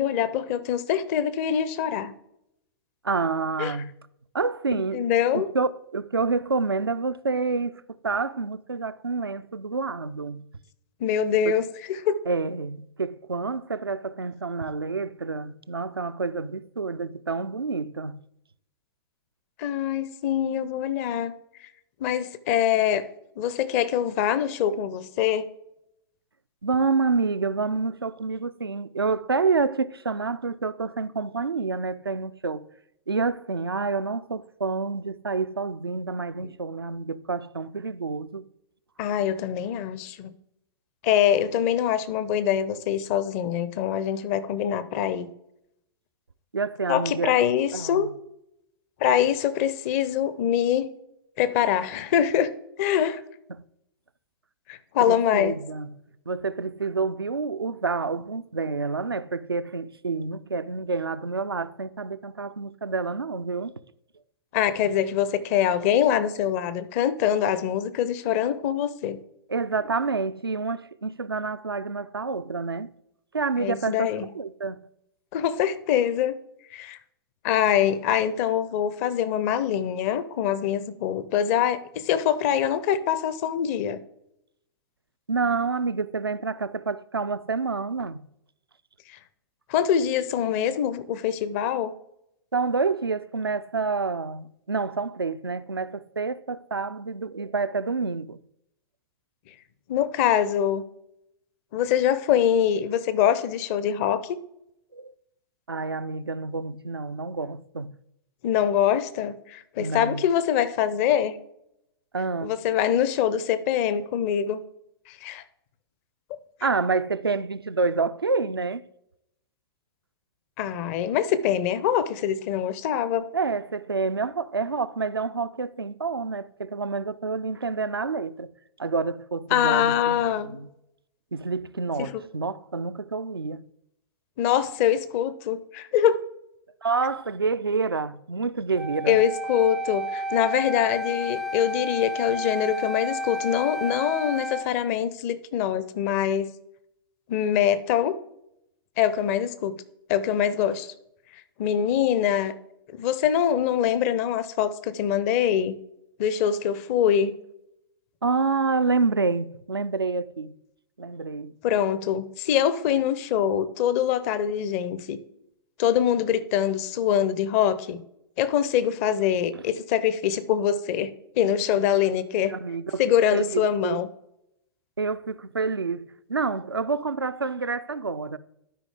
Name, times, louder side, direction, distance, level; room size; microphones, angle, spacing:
voice 1, 0.0-2.1 3.6-3.7 4.7-5.5 11.0-12.2 19.6-21.3 22.0-23.0 23.4-25.5 36.4-36.5 39.0-40.3 41.0-45.3 46.9-48.1 49.0-50.9 51.4-52.5 52.8-53.2 54.7-55.5 64.5-69.2 73.6-74.3 75.3-76.3 76.7-77.0 77.4-84.0 89.7-91.9 99.9-100.8 101.7-104.4 108.4-111.4 112.4-114.6 115.1-115.4 120.6-123.2 129.5-130.6 132.0-132.2 134.4-136.2 139.1-146.5 147.3-148.1 149.0-149.7 150.1-150.9 151.6-152.5 152.9-155.7 156.2-157.3 161.6-165.2 165.8-168.0 168.4-172.5 173.0-174.1, left 9 dB, 40° left, 0.7 m, -24 dB
voice 2, 3.0-3.9 4.3-5.1 5.3-10.5 12.3-18.2 26.6-32.7 33.1-38.4 46.5-47.3 47.7-48.1 53.5-53.6 55.0-55.9 56.3-63.8 69.5-72.9 73.3-74.8 85.3-88.2 92.5-98.4 104.9-105.1 105.7-108.0 109.8-110.2 112.1-112.5 116.6-118.9 123.3-128.5 128.8-130.7 131.3-133.6 136.8-139.2 158.2-160.5 161.0-161.5 169.5-169.6 172.5-174.1 175.0-178.4, right 4 dB, 85° right, 0.4 m, -28 dB
Wind instrument woodwind instrument, 138.7-144.7, left 1 dB, ahead, 0.5 m, -31 dB
12.0 x 5.1 x 3.6 m
figure-of-eight pair, 105°, 12 cm